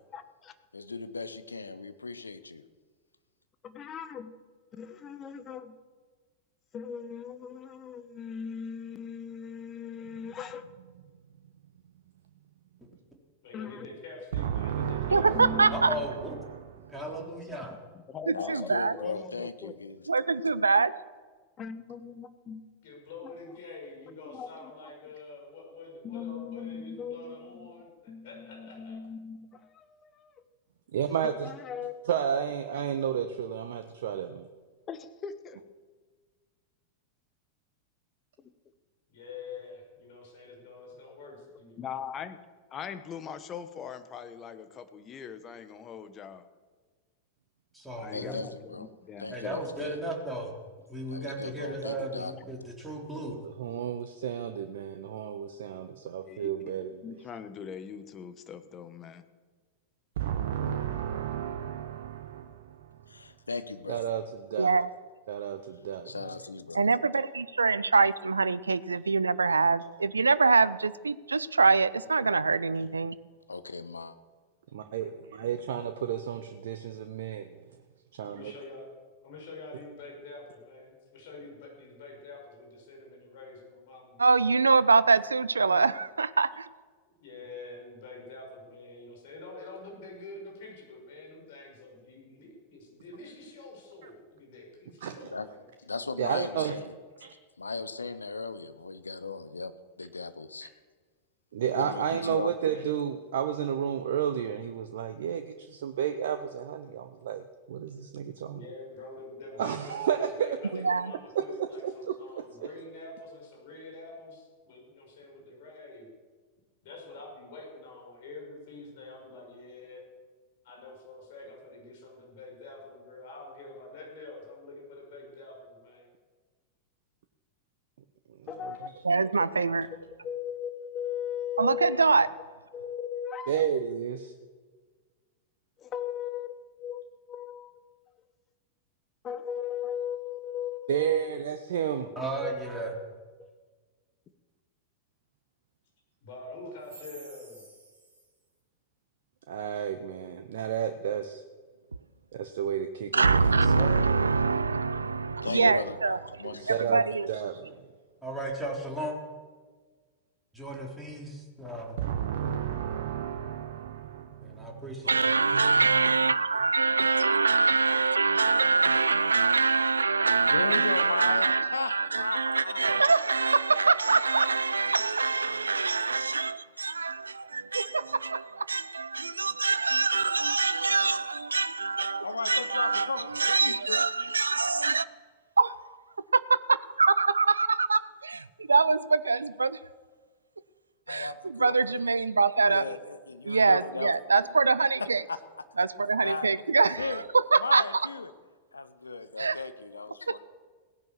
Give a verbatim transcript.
Let's do the best you can. We appreciate you. Uh-oh. Hallelujah. Wasn't too bad. Wasn't too bad. Get a blow in the game. You gonna sound like uh what what what what is the blood on? Yeah, I might have to try. I ain't I ain't know that truly. I'm gonna have to try that, man. Yeah, you know what I'm saying? It's gonna, it's gonna work. Nah, I ain't, I ain't blew my shofar in probably like a couple years. I ain't gonna hold y'all. So I ain't got yeah. Hey, that was good enough though. We we got to hear the uh, the, the, the true blue. The horn was sounded, man. The horn was sounded, so I feel better. I'm trying to do that YouTube stuff though, man. Thank you, bro. Shout out to Doc. Yeah. Shout out to Doc. Shout out to you, bro. And everybody be sure and try some honey cakes if you never have. If you never have, just be just try it. It's not gonna hurt anything. Okay, Mom. My I trying to put us on traditions of men. Trying I'm gonna show y'all. I'm gonna show y'all these baked apples, man. I'm gonna show you these baked apples. We just said them in the raising from Mama. Oh, you know about that too, Trilla. Yeah, baked apples, man. You know what I'm saying? It don't, it don't look that good in the picture, but man, them things are delicious. Delicioso. Look at that picture. That's what yeah, Maya was saying. Maya was saying that earlier before you got on. Yep, baked apples. Yeah, I, I ain't know what that dude. I was in the room earlier and he was like, "Yeah, get you some baked apples and honey." I was like, "What is this nigga talking about?" Yeah, bro. Yeah. Green apples and some red apples, with, you know what I'm saying, with the rag. That's what I be waiting on every feast day. I'll be like, "Yeah, I know for a fact I'm finna get some of them baked apples, bro. I don't care about nothing else. I'm looking for the baked apples, man." That's my favorite. Oh, look at Dot. There it is. There, that's him. Oh, uh, yeah. Baruch Hashem. All right, man. Now that that's that's the way to kick it in. Yeah. So, everybody. All right, y'all. Shalom. Enjoy the feast, uh, and I appreciate it. That was because brother. Brother Jermaine brought that up. Yes, yes, yes. That's for the honey cake. That's for the honey cake. That's good. Thank you. That was fun.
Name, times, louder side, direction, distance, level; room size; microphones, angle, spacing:
voice 1, 0.1-0.5 3.6-4.3 4.7-5.8 6.7-10.6 13.5-13.9 15.3-16.1 17.7-17.8 18.1-19.7 21.6-22.7 23.2-23.3 24.3-24.9 26.0-27.7 28.1-30.3 31.2-32.0 34.9-35.6 41.8-42.4 42.7-46.4 48.0-49.6 56.2-56.7 57.0-59.2 128.5-128.9 130.2-132.0 132.7-133.6 135.8-136.5 136.8-137.8 139.2-141.3 142.0-142.6 142.8-142.9 143.4-143.5, left 8 dB, 25° left, 1.3 m, -39 dB
voice 2, 0.7-2.6 18.3-20.1 48.1-48.9 49.2-50.0 51.1-52.3 63.1-64.1 66.1-66.9 73.5-74.1 95.2-95.5 95.8-97.0 97.6-100.7 101.6-102.5 155.4-156.8 168.8-169.0 170.4-173.2 182.2-183.3 183.6-184.0 191.1-192.0 192.6-194.5 195.3-195.4 196.2-196.5 197.0-197.2 197.6-198.3 198.7-200.4, left 3 dB, 80° left, 0.9 m, -36 dB
voice 3, 13.4-16.0 22.8-27.9 28.2-29.0 39.1-41.7 78.2-78.9 79.2-84.8 87.1-95.6 108.5-116.1 116.8-120.0 120.6-126.1 146.2-147.6, left 3 dB, 55° left, 6.2 m, -46 dB
voice 4, 14.3-16.9 30.9-31.5 32.1-34.5 53.1-57.0 60.2-62.9 63.9-64.7 65.3-66.1 74.7-77.5 78.1-78.5 95.0-95.3 96.2-96.8 97.2-97.3 101.5-108.6 109.6-110.6 111.8-112.4 128.4-128.8 133.5-134.3 140.9-142.1 149.5-151.4 152.3-153.5 155.6-155.7 156.4-157.0 157.3-157.8 162.0-164.9 165.5-166.0, right 9 dB, 60° right, 0.8 m, -32 dB
voice 5, 15.1-15.9 18.3-18.9 20.1-21.0 64.6-64.9 66.7-73.1 84.2-86.7 110.8-111.1 129.0-129.9 131.6-132.3 153.1-156.2 156.9-157.3 165.1-185.1 185.6-185.7 186.3-189.8 191.1-191.3 191.6-192.8 193.5-195.2 195.8-197.8 199.4-199.6, right 4 dB, 75° right, 0.4 m, -24 dB
voice 6, 15.7-16.3 16.9-17.7 47.7-48.4 49.3-50.5 50.9-53.4 142.2-142.9 153.8-154.1 158.2-159.2 160.5-162.0 164.4-165.4, right 1 dB, 5° right, 3.9 m, -36 dB
17.0 x 10.5 x 7.3 m
figure-of-eight pair, 90°, 0 cm